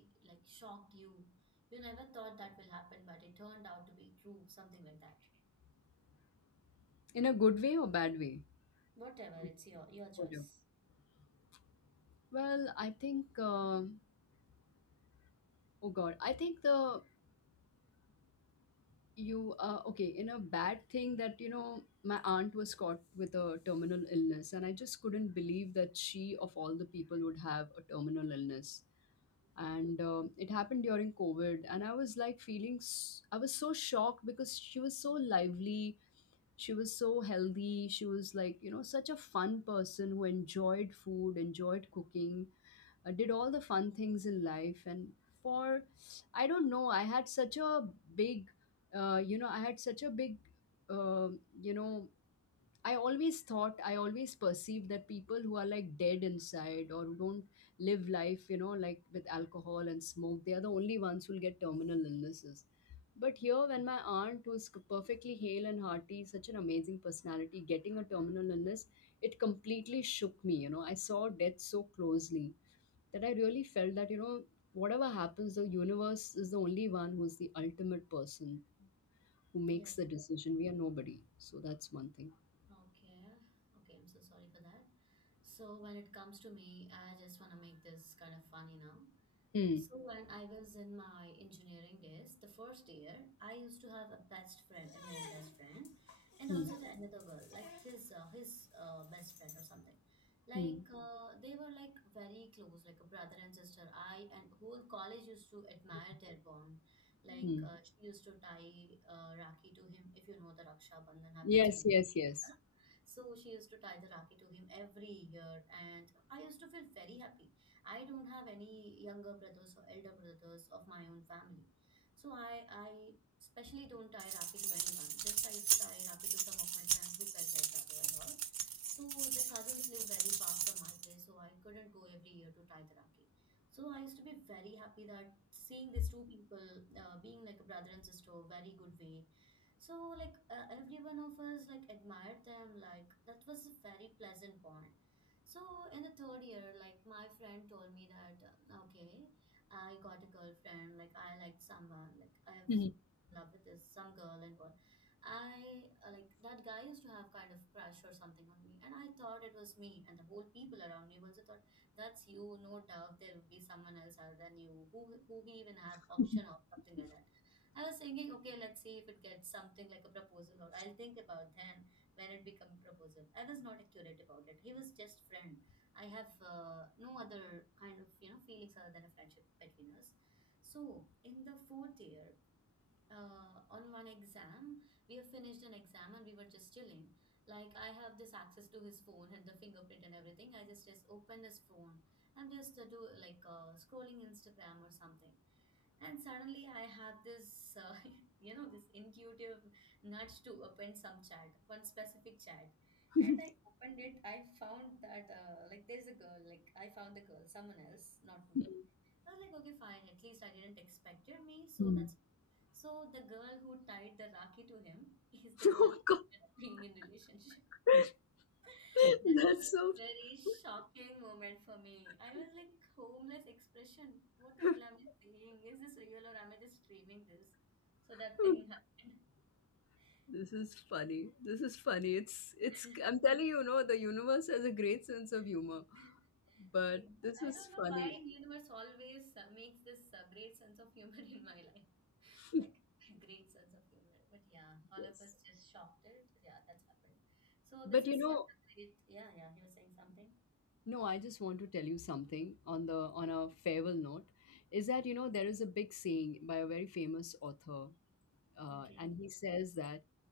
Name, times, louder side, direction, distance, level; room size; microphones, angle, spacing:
voice 1, 0.0-1.4 1.7-5.3 9.0-10.6 79.7-79.9 82.7-89.2 89.8-111.8 112.4-133.3 133.7-152.7 153.3-166.6 166.8-182.4 183.1-203.5 203.8-208.7 209.3-212.1 212.7-215.9 216.6-217.7 218.6-219.7 220.0-227.5 228.1-229.3 230.0-230.2 232.7-233.0 235.4-235.5 235.9-241.9 242.2-242.7 243.0-248.2 248.8-250.4 258.7-259.2, right 3 dB, 25° right, 1.0 m, -53 dB
voice 2, 7.1-8.4 10.2-10.4 12.3-14.0 15.8-17.0 19.2-28.8 29.6-35.9 36.6-45.1 45.4-48.4 48.9-50.4 50.9-52.1 52.8-57.4 57.8-62.6 63.2-68.8 69.2-72.5 73.1-74.5 74.7-78.6 79.5-82.3 89.5-89.9 96.5-96.7 100.5-100.8 105.9-106.0 107.3-107.7 111.4-112.4 152.7-152.9 166.2-166.4 167.0-167.1 203.1-203.4 208.5-208.8 211.8-212.1 215.6-216.2 217.9-218.1 219.0-220.0 220.5-220.6 222.3-222.4 224.6-224.8 228.4-228.6 230.3-236.1 236.6-238.1 242.4-242.7 245.0-245.1 247.9-248.4 250.9-257.9 258.6-260.0, left 6 dB, 85° left, 0.4 m, -37 dB
sound 1, 94.8-99.8, left 5 dB, 55° left, 0.9 m, -56 dB
sound 2, 124.2-131.1, right 10 dB, 75° right, 0.7 m, -38 dB
4.7 x 2.1 x 3.3 m
head